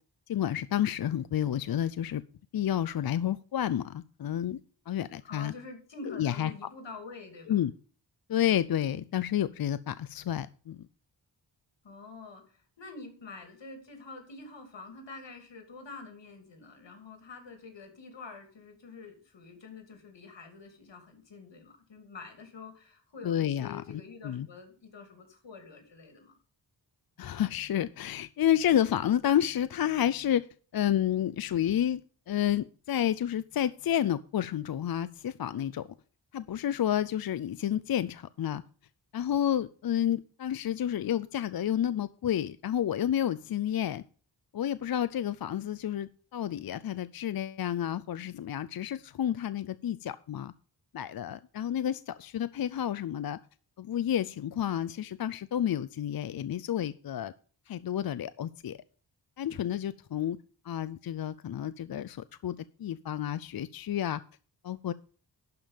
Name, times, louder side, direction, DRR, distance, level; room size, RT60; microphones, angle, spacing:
voice 1, 0.3-2.2 2.5-4.6 4.9-5.5 6.1-6.5 7.5-7.7 8.3-10.8 23.2-24.5 27.2-30.5 30.7-32.0 32.3-35.9 36.3-38.6 39.1-44.0 44.5-50.5 50.9-53.4 53.8-57.3 57.7-58.8 59.4-60.4 60.6-64.2 64.6-64.9, left 10 dB, 60° left, 15 dB, 0.5 m, -30 dB
voice 2, 5.3-7.6 11.8-26.4, left 3 dB, 85° left, 5 dB, 2.8 m, -47 dB
11.5 x 5.1 x 7.4 m, 0.41 s
wide cardioid pair, 100°, 42 cm